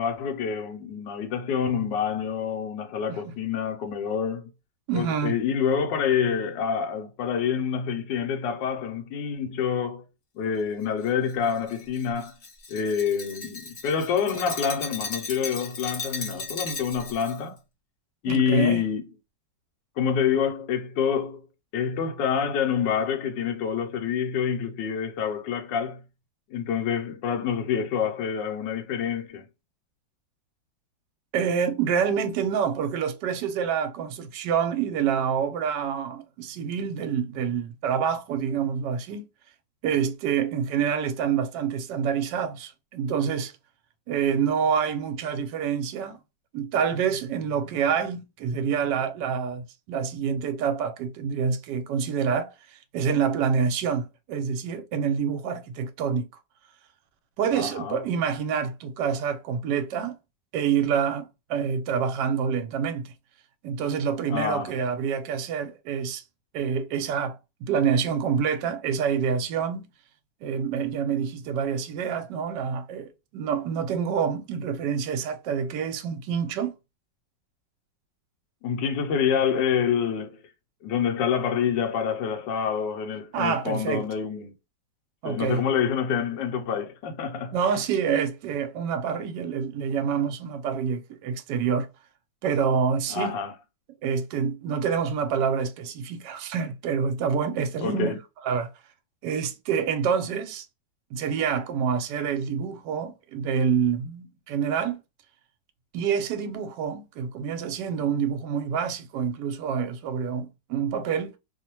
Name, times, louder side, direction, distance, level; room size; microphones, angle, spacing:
voice 1, 0.0-4.5 4.9-10.0 10.4-12.3 12.7-17.6 18.2-19.1 20.0-21.5 21.7-26.0 26.5-29.5 57.5-58.0 64.3-64.7 78.6-80.4 80.8-84.5 85.2-87.5 93.1-93.5 97.8-98.1, left 7 dB, 75° left, 1.2 m, -27 dB
voice 2, 4.9-5.4 18.3-18.8 31.3-39.3 39.8-43.5 44.1-46.2 46.5-56.3 57.4-60.1 60.5-63.1 63.6-66.2 66.5-69.8 70.4-76.7 83.3-84.0 85.2-85.6 87.5-91.9 92.4-93.4 94.0-98.2 98.4-98.7 99.2-100.7 101.1-105.0 105.9-111.3, right 7 dB, 75° right, 1.2 m, -27 dB
Glass, 11.0-17.4, left 4 dB, 55° left, 0.8 m, -36 dB
3.0 x 2.1 x 2.8 m
omnidirectional pair, 2.0 m